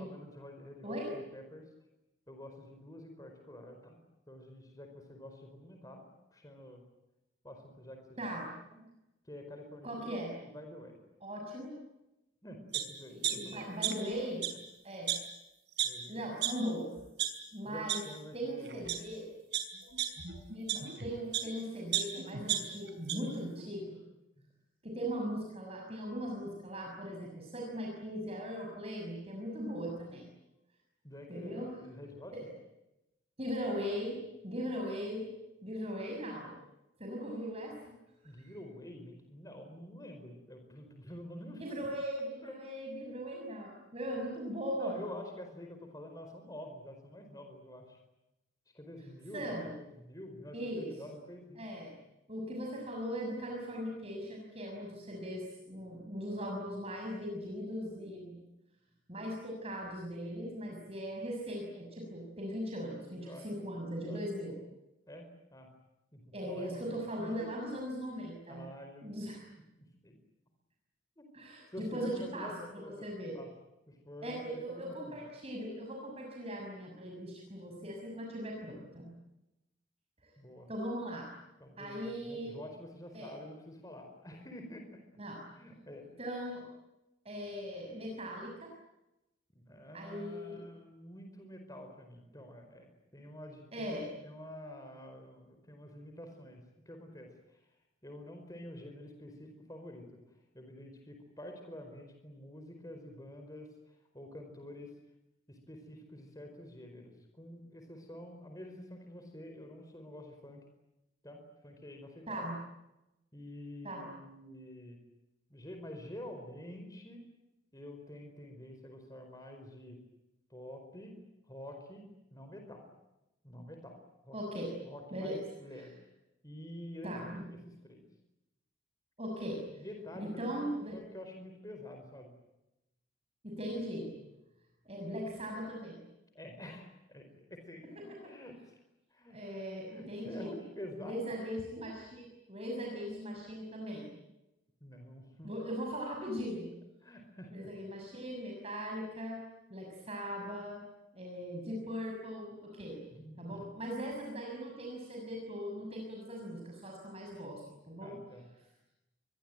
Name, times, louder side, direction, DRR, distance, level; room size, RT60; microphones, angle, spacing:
voice 1, 0.0-1.7 2.3-4.0 4.3-6.0 6.3-6.8 7.4-8.2 8.5-8.8 9.2-10.1 10.4-11.0 12.4-13.7 15.8-16.4 17.6-19.0 24.4-24.5 31.0-32.3 38.2-41.8 42.4-42.5 44.8-48.0 48.7-51.6 63.2-63.8 64.0-64.2 65.1-65.7 66.1-67.5 68.5-69.6 70.0-70.2 71.2-71.3 71.7-73.1 73.3-73.5 73.9-75.2 80.4-80.7 81.6-85.2 85.5-86.0 89.5-97.6 98.0-100.1 100.5-104.9 105.5-110.6 111.2-112.5 113.3-115.0 115.5-117.3 117.7-120.0 120.5-121.1 121.5-122.9 123.4-124.0 124.2-124.4 124.9-126.0 126.4-128.1 129.8-132.3 136.3-138.8 139.1-139.6 139.9-141.1 144.8-145.5 147.0-147.5 153.1-153.6 158.0-158.5, left 1 dB, 20° left, 4 dB, 4.7 m, -48 dB
voice 2, 8.2-8.5 9.8-10.3 11.2-11.7 13.1-14.4 14.8-15.2 16.1-16.9 17.5-18.0 18.3-19.3 20.5-24.0 24.8-30.3 31.3-31.8 32.3-32.4 33.4-34.2 34.4-35.3 35.6-36.6 37.0-37.9 38.4-38.5 41.6-45.1 49.3-49.7 50.5-51.1 51.6-52.0 52.3-58.4 59.1-64.6 66.3-68.7 69.0-69.4 71.3-73.4 74.2-79.1 80.2-80.3 80.7-81.3 81.8-82.5 83.1-83.3 85.2-85.4 86.2-86.7 87.2-88.7 89.9-90.6 93.7-94.1 112.3-112.6 113.8-114.1 124.3-124.7 125.1-125.4 127.0-127.4 129.2-129.9 130.2-131.0 133.4-134.1 134.8-136.0 138.2-138.3 139.3-140.5 141.0-144.1 145.4-146.7 147.5-149.4 149.7-150.9 151.1-153.0 153.4-158.2, equal, 30° right, 0 dB, 6.4 m, -39 dB
sound 1, 12.7-12.8 13.2-14.1 14.4-14.5 15.1-15.2 15.8-15.9 16.4-16.5 17.0-17.3 17.9-18.0 18.7-19.0 19.5-21.5 21.9-23.1 23.6-23.7, right 11 dB, 60° right, 5.7 m, -32 dB
26.5 x 22.5 x 9.2 m, 0.93 s
head